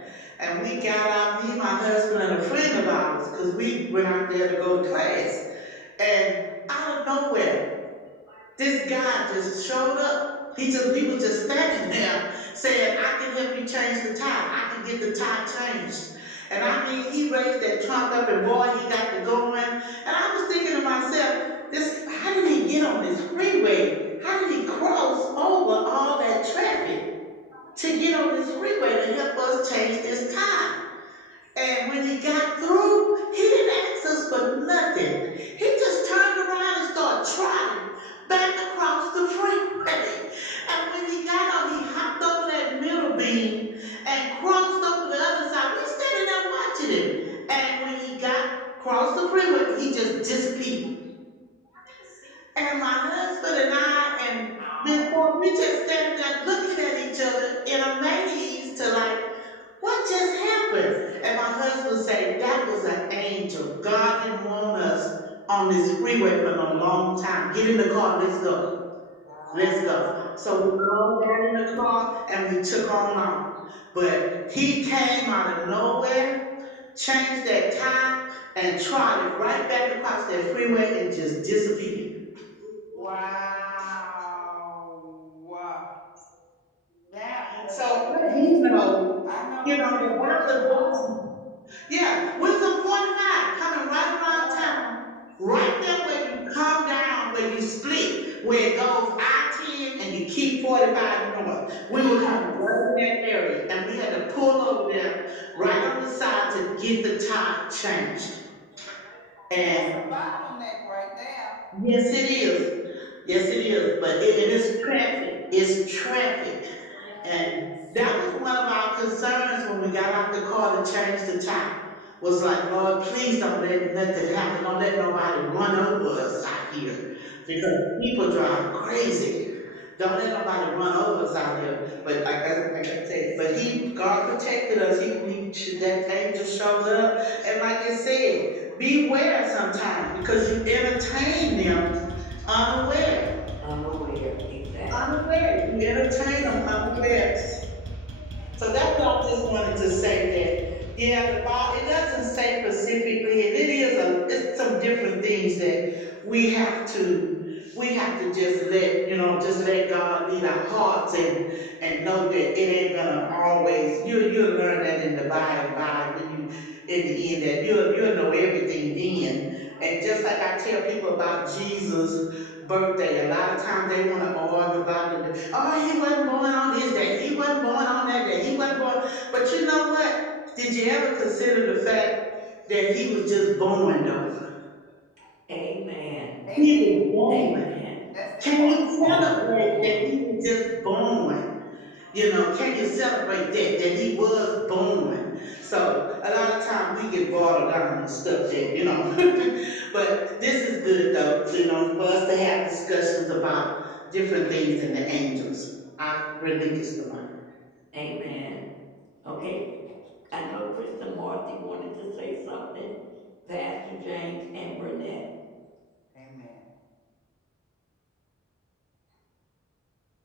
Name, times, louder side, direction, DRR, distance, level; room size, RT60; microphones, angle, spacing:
voice 1, 0.0-6.4 6.7-7.6 8.3-10.2 10.5-23.9 24.2-27.0 27.5-48.5 48.8-50.9 51.9-54.5 54.8-65.1 65.5-68.6 69.3-73.4 73.7-82.1 82.6-83.0 87.8-89.1 89.6-90.9 91.7-94.9 95.4-108.4 108.8-109.9 111.7-117.6 117.9-121.7 122.0-143.4 144.9-147.6 148.1-148.3 148.6-180.2 180.6-182.1 182.7-184.5 186.6-187.6 188.4-191.5 191.7-200.1 200.4-205.7 206.0-207.2, equal, 15° right, -8 dB, 0.9 m, -24 dB
voice 2, 54.6-55.2 69.2-70.2 70.5-70.6 82.9-85.9 87.1-88.5 88.8-89.0 89.2-91.0 94.2-94.8 95.8-96.0 101.9-102.5 109.5-111.6 114.8-114.9 117.0-117.5 131.6-131.7 144.8-145.0 148.3-148.7 186.4-187.5 188.1-189.3 209.4-209.5 210.0-210.1 216.2-216.5, left 1 dB, 40° left, -3 dB, 0.5 m, -34 dB
sound 1, 140.0-152.5, right 1 dB, 70° right, 0.4 m, -36 dB
voice 3, 143.6-145.3 146.4-146.6 146.9-147.1 185.5-186.4 187.3-188.1 189.1-190.0 207.9-208.7 209.2-209.6 210.3-212.9 213.5-215.2, right 1 dB, 40° right, -8 dB, 1.1 m, -33 dB
3.4 x 2.6 x 2.8 m, 1.5 s
head